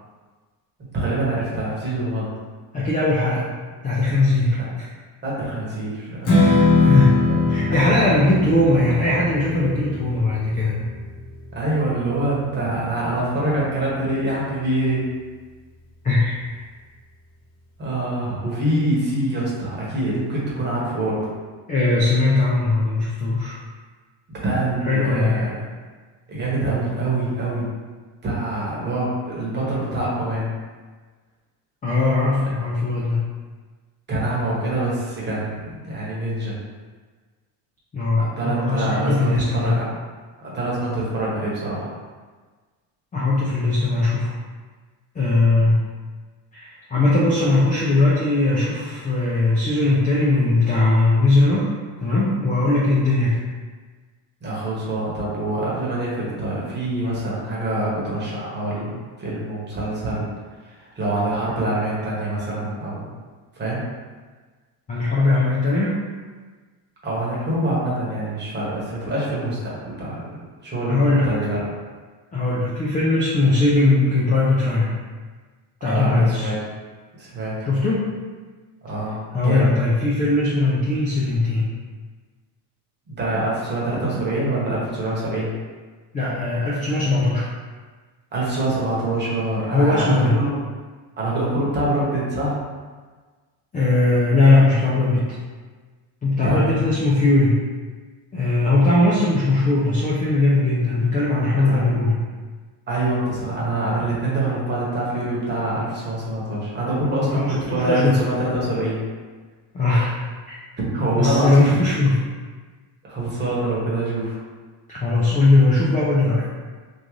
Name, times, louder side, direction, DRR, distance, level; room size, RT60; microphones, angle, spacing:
voice 1, 0.9-2.3 4.6-4.7 5.2-6.7 7.9-8.0 11.5-15.0 17.8-21.3 24.3-25.5 26.3-27.7 28.2-30.5 34.1-36.5 38.1-39.8 40.4-41.9 54.4-58.9 59.2-60.3 60.6-63.1 63.5-63.8 67.0-70.2 70.6-71.6 75.8-76.5 77.2-77.6 78.8-79.7 83.1-85.5 88.3-90.5 91.2-92.5 96.4-96.8 101.7-101.8 102.9-109.0 110.8-111.8 113.0-114.4, right 1 dB, 20° right, -6 dB, 1.1 m, -25 dB
voice 2, 2.7-3.5 3.8-4.9 6.3-7.2 7.5-10.9 16.0-16.4 21.7-23.6 24.9-25.4 31.8-33.2 37.9-39.7 43.1-44.3 45.1-45.8 46.5-51.7 52.0-53.4 64.9-66.0 70.9-71.3 72.3-75.0 75.8-76.5 77.6-78.0 79.3-81.7 86.1-87.5 89.7-90.4 93.7-95.4 96.2-97.6 98.3-102.2 107.2-108.2 109.7-110.5 111.2-112.2 114.9-116.5, left 2 dB, 20° left, -6 dB, 0.3 m, -19 dB
Strum, 6.2-12.5, left 3 dB, 70° left, 1.2 m, -22 dB
3.7 x 2.5 x 3.1 m, 1.4 s
cardioid pair, 135°, 46 cm